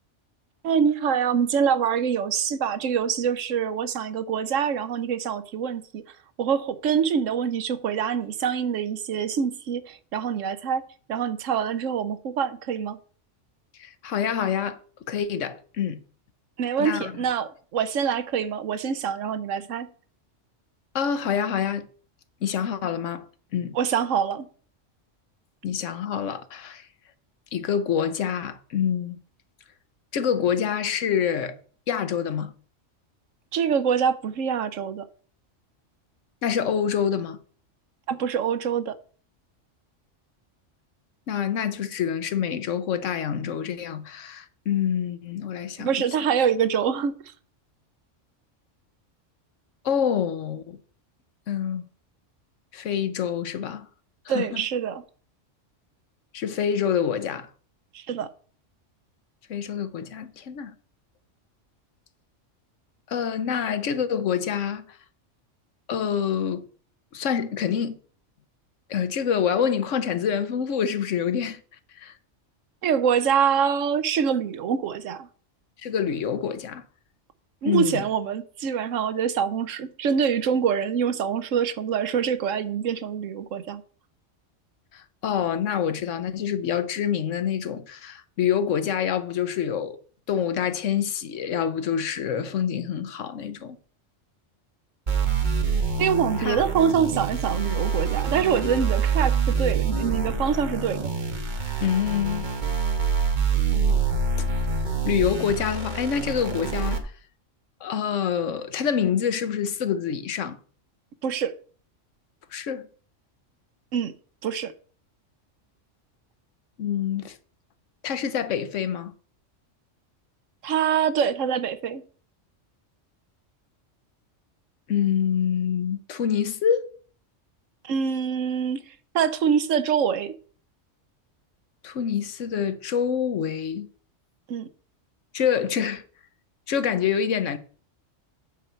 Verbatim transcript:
哎，你好呀！我们今天来玩儿一个游戏吧。这个游戏就是我想一个国家，然后你可以向我提问题，我会回根据你的问题去回答你相应的一些信息，然后你来猜，然后你猜完了之后我们互换，可以吗？好呀，好呀，可以的。嗯，没问题。那那我先来可以吗？我先想，然后你来猜。呃，好呀，好呀，你想好了吗？嗯，我想好了，你想好了一个国家。嗯，这个国家是亚洲的吗？这个国家不是亚洲的，那是欧洲的吗？它不是欧洲的，那那就只能是美洲或大洋洲这样。嗯，我来不是，它想一下。还有一个洲。哦，嗯，非洲是吧？对，是的，是非洲的国家。是的，非洲的国家，天呐！呃，那这个国家，呃，算是肯定，呃，这个我要问你，矿产资源丰富是不是有点这个国家是个旅游国家。是个旅游国家？目前嗯，我们基本上，我觉得小红书针对于中国人用小红书的程度来说，这个国家已经变成了旅游国家。哦，那我知道，那就是比较知名的那种旅游国家，要不就是有动物大迁徙，要不就是风景很好那种。可以往别的方向想一想，旅游国家。但是我觉得你的 track 是对的，你你的方向是对的。嗯，旅游国家的话，哎，那这个国家，呃，它的名字是不是四个字以上？不是，不是。嗯，不是，嗯，它是在北非吗？他对他在北非，嗯，突尼斯。嗯，他在突尼斯的周围，突尼斯的周围，嗯，这这这感觉有一点难。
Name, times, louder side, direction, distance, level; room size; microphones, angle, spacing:
voice 1, 0.6-6.0 6.4-10.8 11.1-13.0 16.6-19.9 23.7-24.5 33.5-35.0 38.1-39.0 45.8-47.2 54.3-55.0 57.9-58.3 72.8-75.3 77.6-83.8 96.0-101.1 111.2-111.5 113.9-114.1 114.4-114.7 120.6-122.0 127.8-128.8 129.1-130.3 134.5-134.7, right 7 dB, 90° right, 1.1 m, -25 dB
voice 2, 13.8-14.8 15.1-16.0 16.8-17.1 20.9-21.9 22.4-23.3 23.5-23.8 25.6-26.9 27.5-29.2 30.1-31.6 31.9-32.5 36.4-37.4 41.3-46.0 49.8-50.8 51.5-51.8 52.7-53.9 54.2-54.6 56.3-57.5 59.5-60.7 63.1-65.0 65.9-66.7 67.1-68.0 68.9-71.6 71.9-72.1 75.8-76.8 77.6-78.0 84.9-90.0 90.3-93.8 96.4-96.6 101.8-102.5 104.4-104.5 105.0-107.1 107.8-110.6 112.5-112.9 116.8-117.4 118.0-119.1 124.9-126.9 131.8-133.9 135.3-136.0 136.7-137.6, left 8 dB, 80° left, 1.2 m, -26 dB
sound 1, 95.1-107.0, right 5 dB, 40° right, 1.2 m, -26 dB
9.0 x 4.4 x 6.6 m
omnidirectional pair, 1.3 m